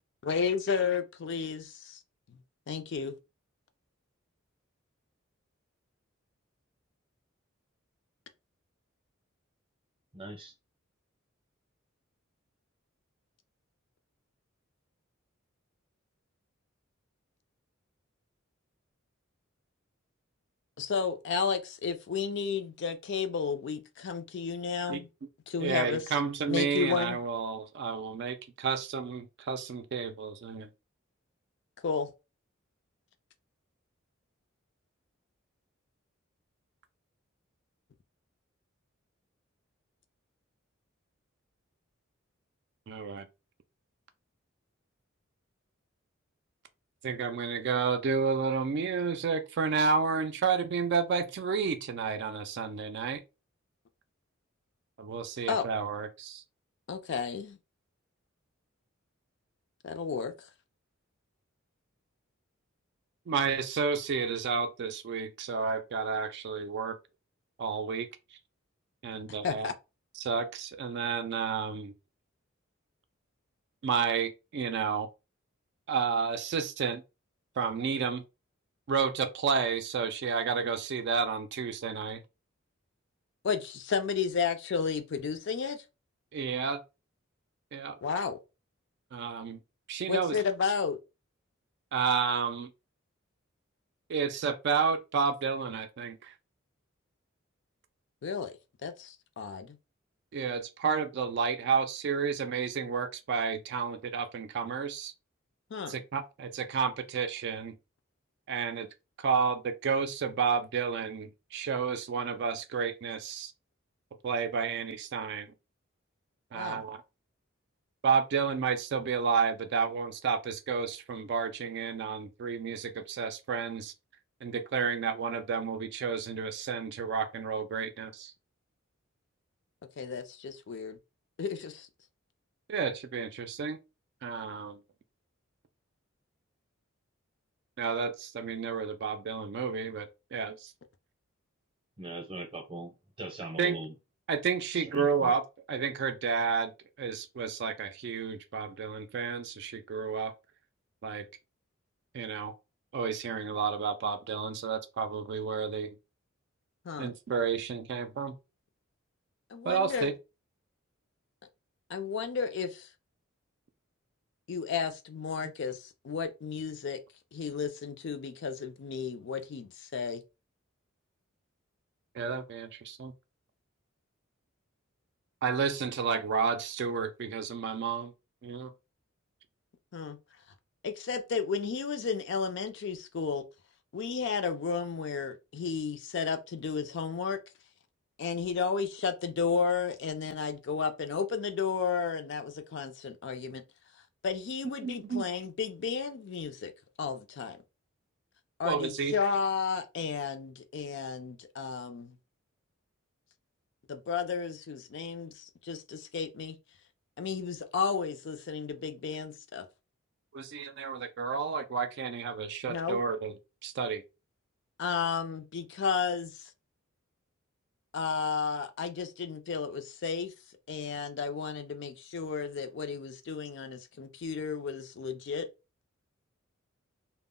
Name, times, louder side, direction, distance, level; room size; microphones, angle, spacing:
voice 1, 0.2-2.0 2.7-3.1 20.8-25.1 25.5-26.0 26.5-27.2 31.8-32.1 55.5-55.7 56.9-57.6 59.8-60.3 69.4-69.7 83.4-85.8 88.0-88.4 90.1-91.0 98.2-98.5 98.8-99.8 105.7-105.9 116.5-116.8 130.0-131.0 131.4-131.9 156.9-157.1 159.5-160.1 161.9-162.9 164.5-167.0 167.3-170.2 179.9-180.2 180.8-183.4 183.9-187.4 188.2-193.6 194.2-196.7 197.0-197.6 198.6-202.1 203.9-206.6 207.2-209.7 212.7-213.0 214.8-216.5 217.9-220.3 220.7-225.5, left 6 dB, 60° left, 0.4 m, -32 dB
voice 2, 10.1-10.5 142.0-143.9 144.7-145.3, right 2 dB, 25° right, 0.7 m, -41 dB
voice 3, 25.6-30.7 42.9-43.3 47.0-53.2 55.0-56.4 63.3-67.0 67.6-68.1 69.0-69.7 70.2-71.9 73.8-75.1 75.9-77.0 77.6-78.2 78.9-82.2 86.3-86.8 87.7-88.0 89.1-89.6 89.9-90.4 91.9-92.7 94.1-96.3 100.3-105.1 105.9-107.8 108.5-108.9 109.2-113.5 114.2-115.5 116.5-117.0 118.0-123.9 124.4-128.3 132.7-133.8 134.2-134.7 137.8-140.7 143.6-143.8 144.3-145.4 145.7-146.7 147.0-150.3 151.0-151.3 152.1-152.5 152.9-156.0 157.0-158.4 159.6-160.1 172.1-173.1 175.4-178.1 178.4-178.7 194.8-195.3 198.6-199.1 210.3-213.3 213.6-214.0, right 5 dB, 55° right, 0.3 m, -31 dB
2.0 x 2.0 x 3.6 m
head